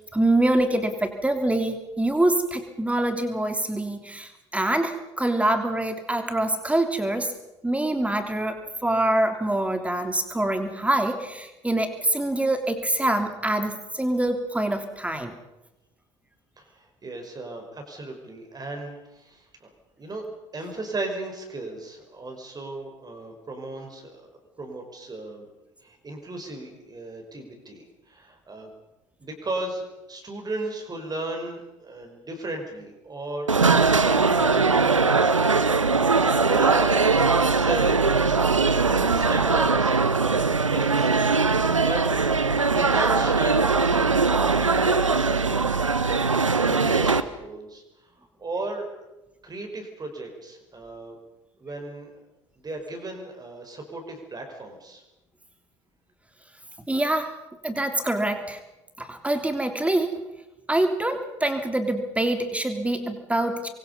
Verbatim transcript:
communicate effectively, use technology wisely, and collaborate across cultures may matter far more than scoring high in a single exam at a single point of time. Yes, um, absolutely. And uh, you know, emphasizing skills also uh, promotes uh, promotes uh, inclusivity uh, because students who learn uh, differently or struggle with uh, disabilities may benefit from equal opportunities. But we can strengthen collaboration, leadership roles, or creative projects uh, when they are given uh, supportive platforms. Yeah, that's correct. Ultimately, I don't think the debate should be about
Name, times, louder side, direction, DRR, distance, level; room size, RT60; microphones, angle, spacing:
voice 1, 0.1-7.3 7.6-15.3 56.9-57.3 57.6-58.6 59.0-60.2 60.7-63.7, right 1 dB, 10° right, 7 dB, 3.2 m, -25 dB
voice 2, 16.6-19.7 20.0-20.3 20.5-24.3 24.6-25.5 25.8-28.7 29.2-40.4 40.7-42.0 42.4-47.8 48.2-48.9 49.4-51.2 51.6-52.1 52.6-55.0, right 2 dB, 25° right, 4 dB, 5.4 m, -36 dB
sound 1, 33.5-47.2, right 4 dB, 85° right, 0.8 m, -21 dB
29.0 x 23.5 x 5.5 m, 0.99 s
figure-of-eight pair, 60°, 16 cm